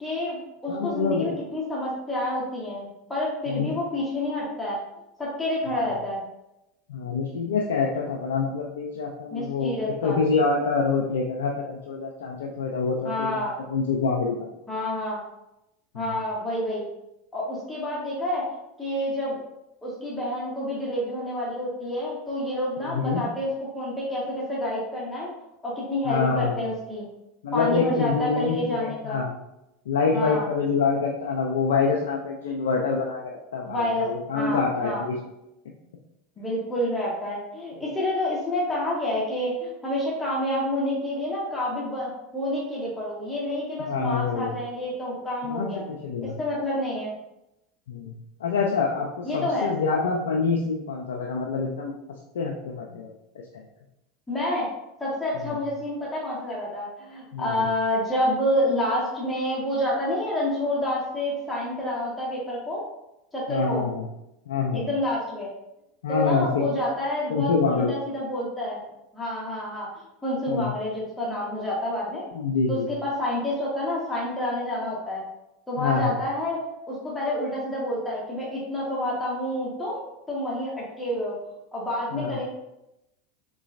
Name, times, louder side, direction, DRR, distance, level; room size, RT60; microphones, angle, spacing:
voice 1, 0.0-4.8 5.2-6.2 9.3-10.2 13.0-13.5 14.7-15.2 15.9-16.8 17.3-18.4 18.8-19.4 19.8-25.3 25.6-27.0 27.5-29.2 30.1-30.5 33.7-34.1 34.3-35.0 36.4-45.8 46.2-47.1 49.2-49.7 54.3-54.7 55.0-62.8 63.3-63.8 64.7-65.5 66.1-68.8 69.1-69.9 70.2-72.2 72.7-75.2 75.7-81.4 81.7-82.4, left 1 dB, 10° left, -6 dB, 1.1 m, -28 dB
voice 2, 0.7-1.4 3.5-3.7 6.9-13.4 13.7-14.5 15.9-16.2 22.8-23.2 26.0-26.6 27.4-29.3 29.9-33.2 33.5-35.2 36.4-36.5 43.9-44.6 45.4-46.4 47.9-48.1 48.4-51.9 52.3-53.1 53.5-53.6 55.4-55.5 57.3-57.6 63.5-64.1 64.5-64.8 66.0-66.8 67.3-67.9 70.5-70.7 72.3-72.9 75.8-76.2 82.1-82.4, left 5 dB, 85° left, 0 dB, 0.4 m, -26 dB
3.9 x 3.0 x 2.5 m, 0.89 s
hypercardioid pair, 95°, 0 cm